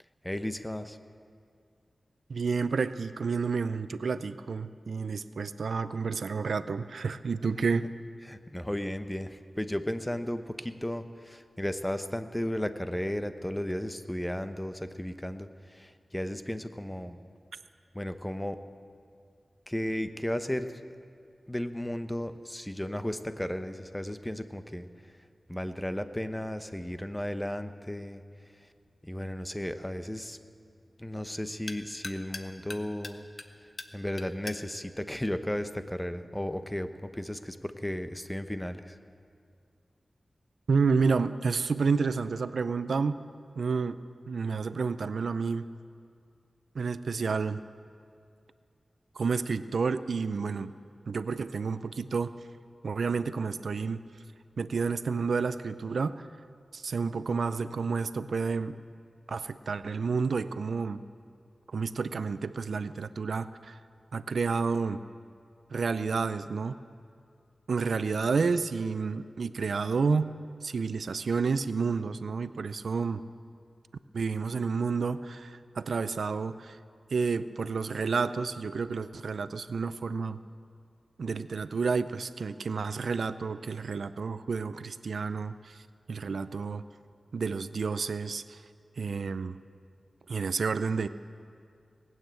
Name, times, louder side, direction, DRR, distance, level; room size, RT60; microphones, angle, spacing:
voice 1, 0.2-1.0 8.3-17.2 17.9-18.6 19.7-20.7 21.5-24.9 25.5-28.2 29.0-30.4 31.0-33.2 33.9-39.0, left 1 dB, 10° left, 10 dB, 0.8 m, -34 dB
voice 2, 2.3-7.9 40.7-43.2 43.6-44.0 44.3-45.7 46.7-47.6 49.2-50.7 51.1-52.3 52.8-54.0 54.6-56.2 56.7-58.8 59.3-61.0 61.7-63.8 64.1-65.0 65.7-66.8 67.7-70.3 70.6-73.2 74.1-76.8 77.1-80.4 81.2-85.8 86.1-86.8 87.3-88.6 89.0-89.5 90.3-91.1, right 5 dB, 80° right, 13 dB, 0.4 m, -30 dB
sound 1, 28.6-36.2, left 3 dB, 55° left, 0.9 m, -47 dB
19.5 x 9.2 x 7.7 m, 2.3 s
cardioid pair, 55°, 0 cm